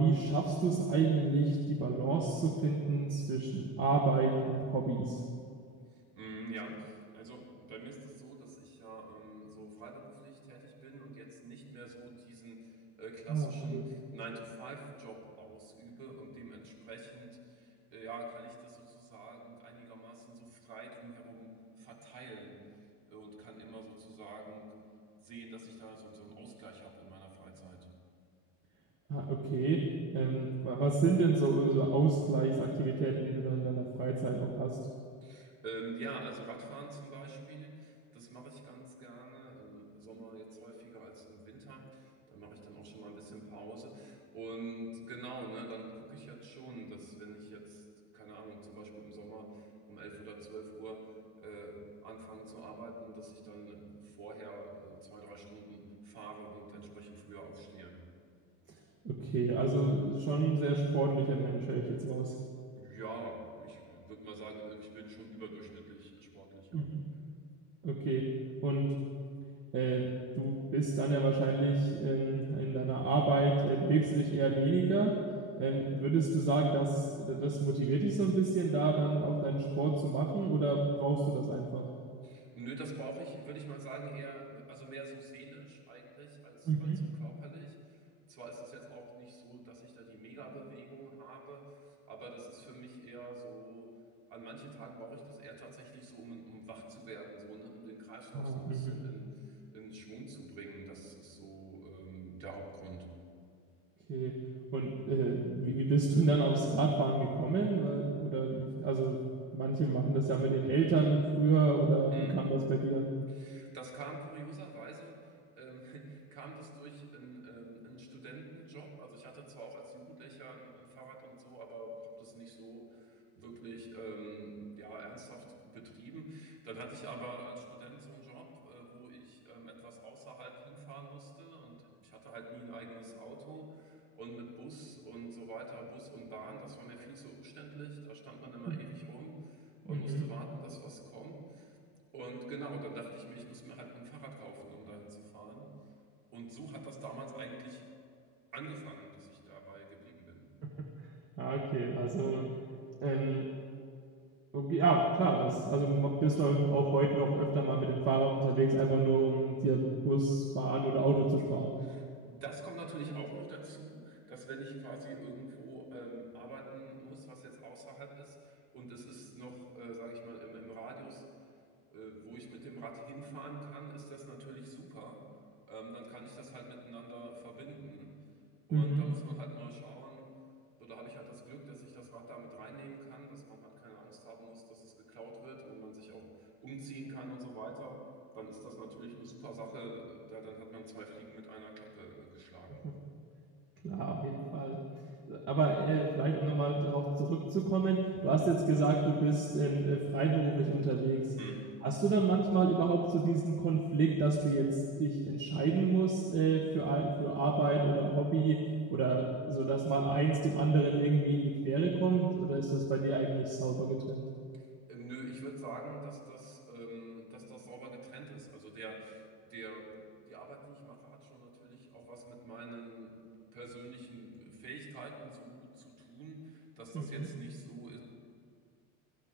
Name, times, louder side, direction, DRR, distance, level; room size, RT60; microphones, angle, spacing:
voice 1, 0.0-5.2 13.3-13.8 29.1-29.8 30.1-34.8 59.0-62.3 66.7-67.0 67.8-68.2 68.6-68.9 69.7-75.2 75.6-81.9 86.7-87.0 98.3-98.9 104.1-104.3 104.7-109.2 109.5-113.1 138.7-138.8 139.9-140.2 151.4-152.4 153.0-153.5 154.5-161.7 178.7-179.1 193.8-194.8 195.3-201.3 201.8-208.6 208.9-214.2 226.9-227.3, right 3 dB, 35° right, 1 dB, 1.5 m, -30 dB
voice 2, 6.1-21.5 21.8-24.7 25.2-27.9 35.2-47.8 48.1-58.0 62.8-66.9 82.2-88.0 88.3-93.9 94.3-103.1 112.1-112.4 113.3-141.8 142.1-145.7 146.3-147.8 148.5-150.4 161.8-171.2 171.9-175.2 175.7-178.1 178.7-180.3 180.8-188.0 188.3-192.8 201.3-201.6 214.5-223.1 223.5-228.0, right 3 dB, 90° right, -3 dB, 4.7 m, -47 dB
23.5 x 15.0 x 3.8 m, 2.3 s
cardioid pair, 180°, 34 cm